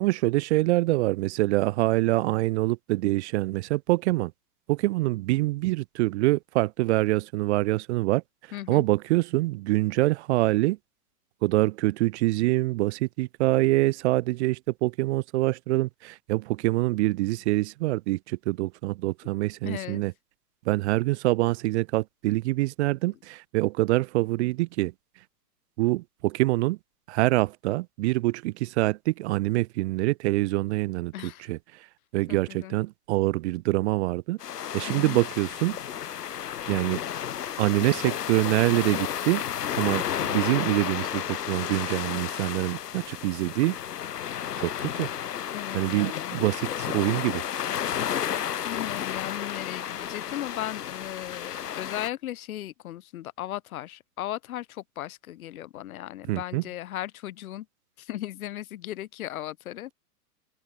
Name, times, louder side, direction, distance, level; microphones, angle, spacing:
voice 1, 0.0-4.3 4.7-8.2 8.7-10.8 11.4-20.1 20.7-24.9 25.8-26.8 27.1-31.6 32.1-34.4 34.7-35.8 36.7-37.0 37.6-39.4 39.7-43.8 44.6-45.1 45.7-47.4 56.3-56.6, right 19 dB, 45° right, 1.2 m, -25 dB
voice 2, 8.5-8.8 19.6-20.0 31.1-31.5 32.3-32.7 34.9-35.2 45.5-46.3 48.6-57.7 58.0-59.9, left 13 dB, 60° left, 4.7 m, -36 dB
sound 1, 34.4-52.1, left 9 dB, 75° left, 2.4 m, -32 dB
hypercardioid pair, 125°, 48 cm